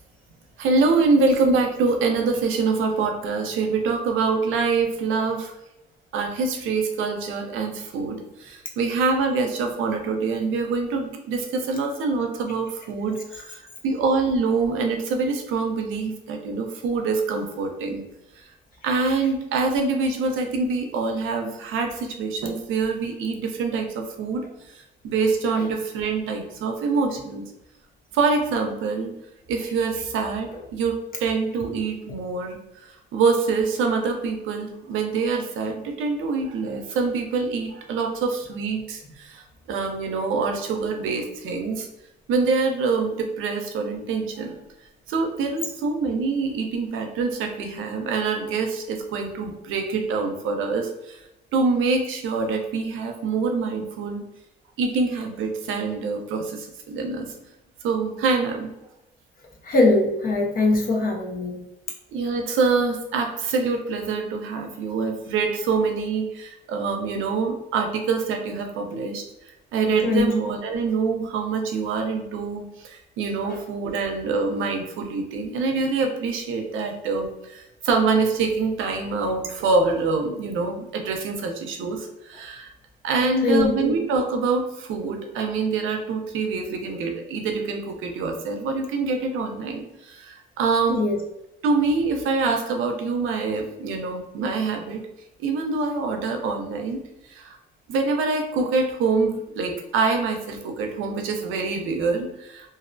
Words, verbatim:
Hello and welcome back to another session of our podcast where we talk about life, love, our histories, culture, and food. We have our guest of honor today, and we are going to discuss a lots and lots about food. We all know, and it's a very strong belief that you know food is comforting. And as individuals, I think we all have had situations where we eat different types of food based on different types of emotions. For example, if you are sad, you tend to eat more, versus some other people, when they are sad, they tend to eat less. Some people eat lots of sweets, um, you know, or sugar based things when they are uh, depressed or in tension. So there are so many eating patterns that we have, and our guest is going to break it down for us to make sure that we have more mindful eating habits and uh, processes within us. So, hi ma'am. Hello, hi, thanks for having me. Yeah, it's a absolute pleasure to have you. I've read so many, um, you know, articles that you have published. I read Thank them you. all, and I know how much you are into, you know, food and uh, mindful eating. And I really appreciate that uh, someone is taking time out for, um, you know, addressing such issues. And uh, Thank when we you. talk about food, I mean, there are two, three ways we can get it. Either you can cook it yourself or you can get it online. Um, Yes, to me, if I ask about you, my you know my habit, even though I order online, whenever I cook at home, like I myself cook at home, which is very rare,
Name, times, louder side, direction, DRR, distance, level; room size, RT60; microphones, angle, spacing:
voice 1, 0.6-5.5 6.1-18.1 18.8-24.4 25.0-27.4 28.1-29.1 29.5-32.6 33.1-39.4 39.7-41.9 42.3-44.6 45.1-51.2 51.5-54.2 54.8-57.3 57.8-58.7 62.1-69.2 69.7-82.7 83.0-91.0 91.6-95.0 95.4-97.0 97.3-97.6 97.9-102.7, right 4 dB, 85° right, 3 dB, 0.5 m, -25 dB
voice 2, 59.6-61.6 70.0-70.3 73.4-73.6 83.4-83.9 90.9-91.2, left 2 dB, 45° left, -1 dB, 0.5 m, -21 dB
2.5 x 2.0 x 2.5 m, 0.90 s
cardioid pair, 90°, 20 cm